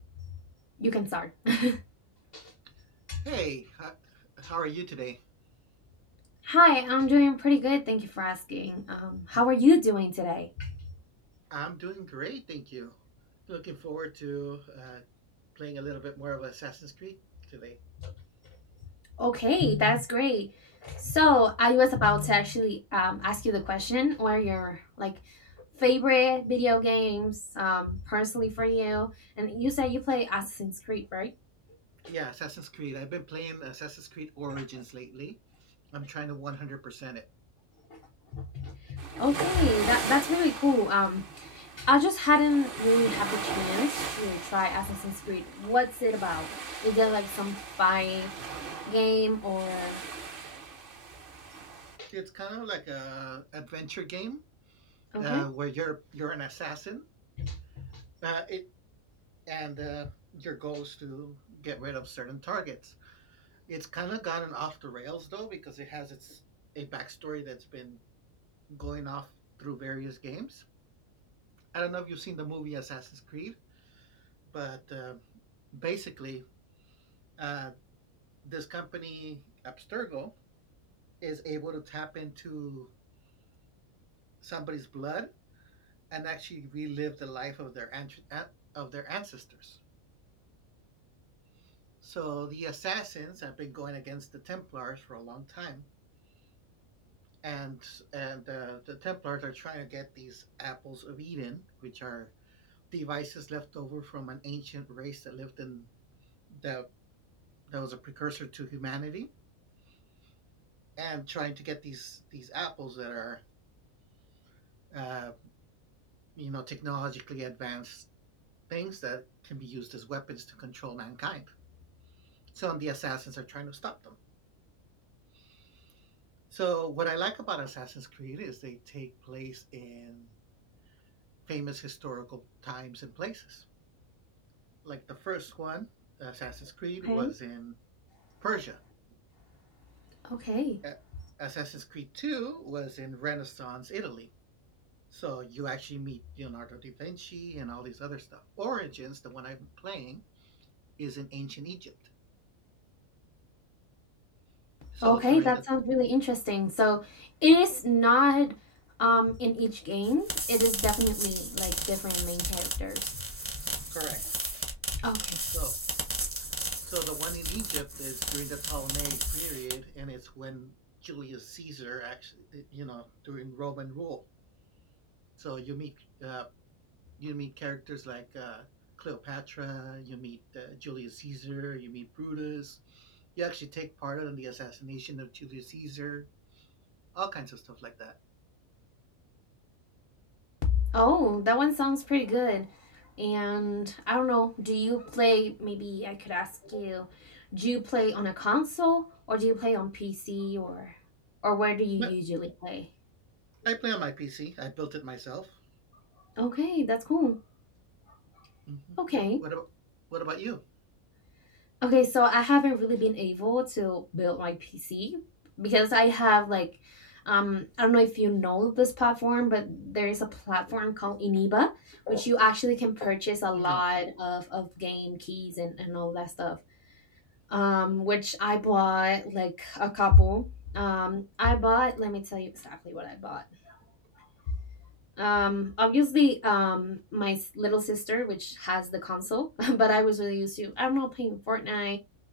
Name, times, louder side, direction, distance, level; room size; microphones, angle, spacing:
voice 1, 0.8-1.8 2.3-2.5 3.1-3.2 4.4-4.5 6.4-10.7 19.2-20.5 20.8-25.4 25.8-29.1 29.4-31.3 38.3-46.5 46.8-48.3 48.9-50.0 52.0-52.1 55.1-55.4 57.4-57.6 137.0-137.3 140.3-140.8 155.0-158.5 159.0-163.1 165.0-165.4 190.9-192.7 193.2-201.0 201.4-202.9 206.4-207.4 209.0-209.4 211.8-215.2 215.6-226.6 227.5-230.5 230.7-233.4 235.2-242.0, left 2 dB, 60° left, 0.6 m, -26 dB
voice 2, 3.2-5.2 11.5-12.9 13.5-15.0 15.6-17.2 17.5-17.8 32.1-35.3 35.9-37.2 52.1-54.4 55.2-57.0 58.2-58.7 59.5-66.4 66.7-68.0 68.7-69.3 69.6-70.6 71.7-73.6 74.0-74.1 74.5-75.2 75.8-76.4 77.4-77.8 78.4-80.3 81.2-82.9 84.4-85.3 86.1-88.5 88.7-89.8 92.0-95.8 97.4-102.3 102.9-105.8 106.5-106.8 107.7-109.3 111.0-113.4 114.9-115.3 116.4-118.0 118.7-121.5 122.6-124.2 125.3-125.7 126.5-130.3 131.5-133.6 134.8-135.9 136.2-137.7 138.4-138.8 140.8-141.0 141.4-144.3 145.1-150.2 151.0-151.9 154.9-155.5 163.9-164.4 165.5-165.7 166.4-166.6 166.8-170.7 171.0-174.2 175.4-175.9 176.2-176.5 177.2-178.6 179.0-186.3 186.6-186.7 187.1-188.1 202.0-202.1 203.6-205.6 208.7-209.0 209.4-209.6 210.1-210.6 223.5-223.8, right 6 dB, 75° right, 1.1 m, -38 dB
sound 1, 39.0-52.0, right 5 dB, 50° right, 0.7 m, -38 dB
sound 2, 160.0-170.0, right 1 dB, 15° right, 0.4 m, -33 dB
3.1 x 2.9 x 2.4 m
omnidirectional pair, 1.5 m